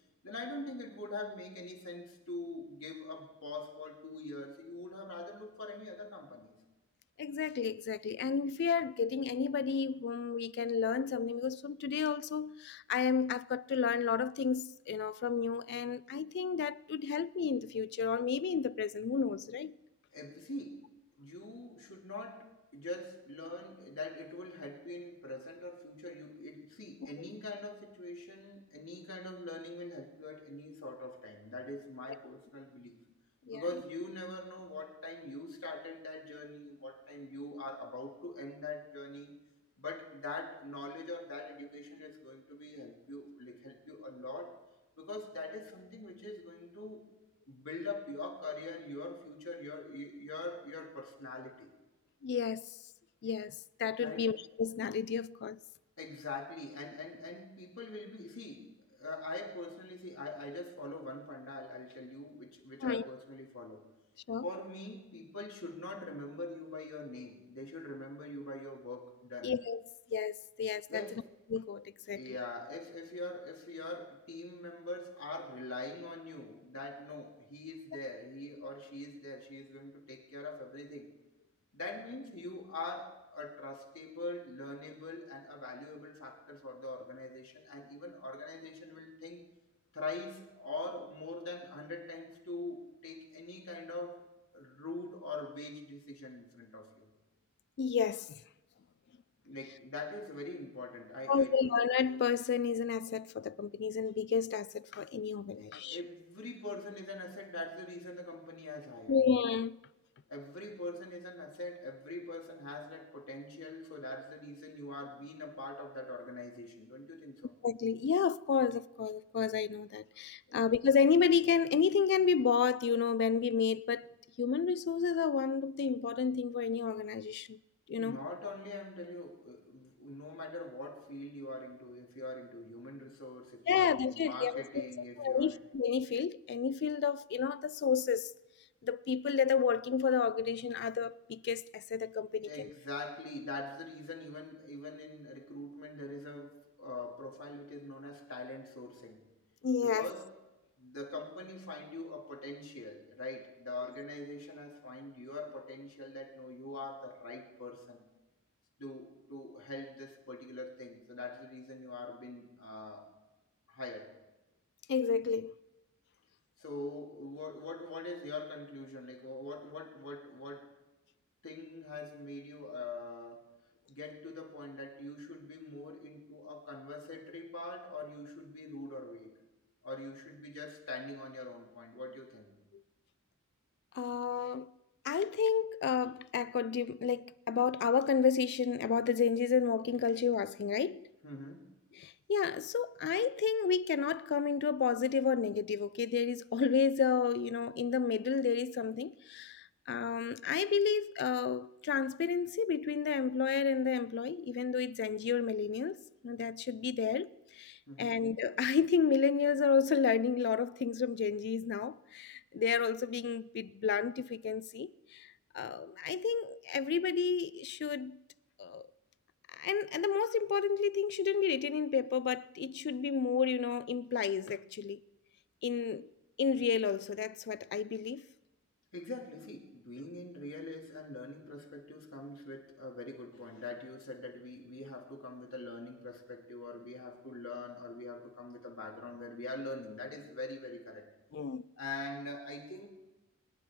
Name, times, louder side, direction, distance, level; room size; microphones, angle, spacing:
voice 1, 0.2-6.6 20.1-20.8 21.2-22.5 22.7-33.0 33.5-39.3 39.8-44.5 45.0-47.0 47.5-51.7 54.0-54.3 56.0-58.7 59.0-63.8 64.4-69.5 70.9-71.2 72.1-81.1 81.7-89.4 89.9-94.2 94.5-97.1 99.4-101.8 105.6-109.3 110.3-117.5 120.5-120.7 127.9-135.6 142.4-149.2 149.8-150.3 150.8-158.0 158.8-163.1 163.7-164.1 166.6-170.7 171.4-173.5 173.9-179.3 179.8-182.5 191.2-191.7 207.9-208.2 228.9-241.1 241.8-242.9, left 2 dB, 80° left, 2.5 m, -44 dB
voice 2, 7.2-19.7 33.5-33.6 52.2-52.6 53.2-53.5 53.8-55.6 62.8-63.0 64.3-64.4 69.4-69.8 70.1-71.0 71.5-72.4 97.8-98.4 101.3-106.0 109.1-109.8 117.6-124.1 124.4-127.6 127.9-128.2 133.7-134.9 135.2-138.3 138.8-142.7 149.6-150.1 164.9-165.5 183.9-184.7 185.0-191.1 192.0-207.3 207.6-215.3 215.5-218.2 218.6-218.9 219.6-225.0 225.6-226.1 226.4-228.2 241.3-241.7, left 7 dB, 55° left, 0.3 m, -31 dB
23.5 x 10.0 x 3.6 m
head